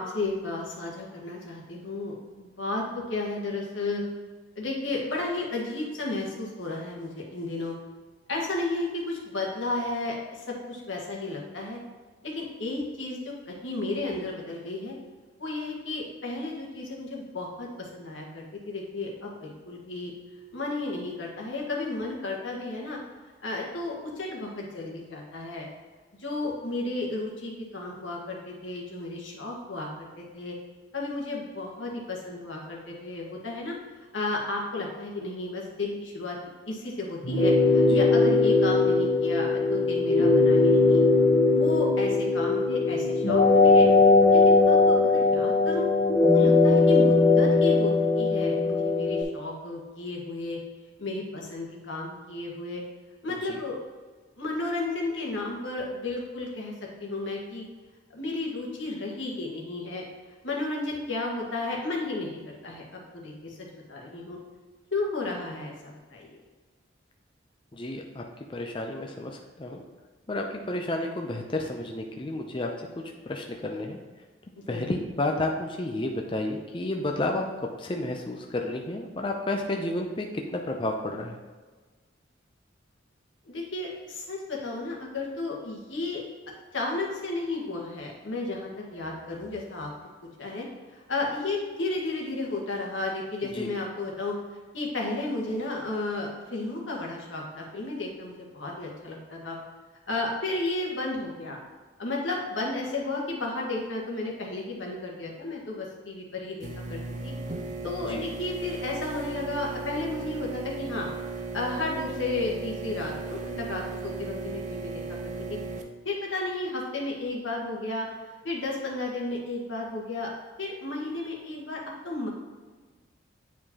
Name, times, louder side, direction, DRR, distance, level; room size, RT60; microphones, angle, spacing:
voice 1, 0.0-2.8 3.1-4.0 4.5-7.8 8.3-11.8 12.2-14.9 15.4-20.1 20.5-23.0 23.4-25.7 26.2-30.5 30.9-33.7 34.1-36.3 36.7-41.0 41.5-43.9 44.3-45.9 46.3-50.6 51.0-52.8 53.2-53.8 54.4-56.7 57.0-57.6 58.1-60.0 60.4-63.6 63.9-64.4 64.9-66.4 74.7-74.9 83.5-86.2 86.7-89.9 90.4-90.6 91.1-94.3 94.7-99.6 100.1-101.6 102.0-107.3 107.8-111.1 111.3-115.6 116.0-118.1 118.4-120.3 120.6-122.3, left 2 dB, 85° left, -2 dB, 1.6 m, -33 dB
sound 1, 37.2-49.2, left 3 dB, 50° left, 1.4 m, -20 dB
voice 2, 67.7-68.2 68.5-69.3 69.6-69.8 70.3-72.7 73.3-74.0 74.7-77.4 77.8-80.2 80.5-81.3 93.5-93.7 108.1-108.2, left 2 dB, 25° left, 2 dB, 0.5 m, -31 dB
sound 2, 106.6-115.8, right 3 dB, 40° right, 0.6 m, -36 dB
9.0 x 4.8 x 2.9 m, 1.4 s
head